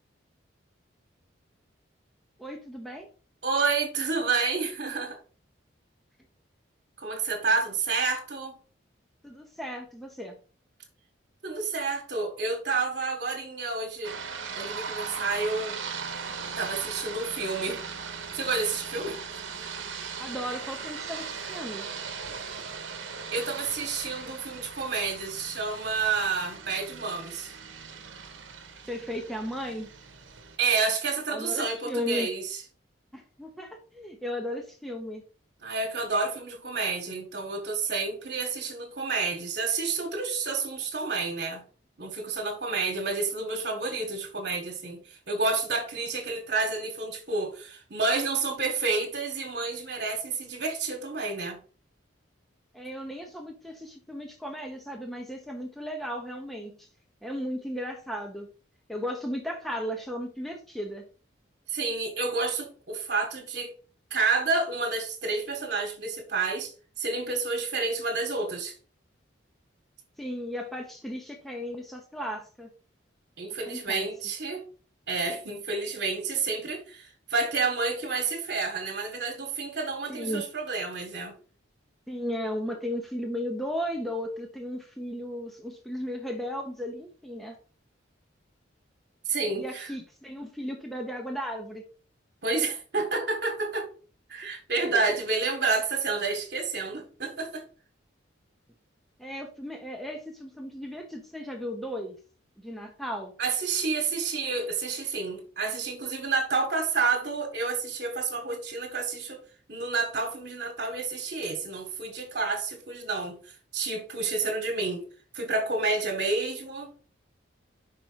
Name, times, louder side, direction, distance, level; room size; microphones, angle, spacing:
voice 1, 2.4-3.1 9.2-10.4 20.2-21.9 28.9-29.9 31.3-32.3 33.1-35.2 52.7-56.9 57.2-58.5 58.9-61.1 70.2-72.7 73.7-74.1 80.1-80.5 82.1-87.6 89.6-91.8 94.8-95.1 99.2-102.1 102.6-103.3, equal, ahead, 0.8 m, -35 dB
voice 2, 3.4-5.2 7.0-8.6 11.4-14.2 14.5-15.8 16.6-17.8 18.3-19.2 23.3-27.7 30.6-32.6 35.6-41.6 42.0-51.6 61.7-63.7 64.1-68.8 73.4-74.7 75.1-81.3 89.2-89.9 92.4-93.9 94.3-97.6 103.4-109.4 109.7-115.0 115.3-116.9, right 4 dB, 55° right, 1.5 m, -29 dB
sound 1, 14.0-30.6, right 5 dB, 70° right, 1.1 m, -39 dB
5.7 x 4.6 x 4.6 m
head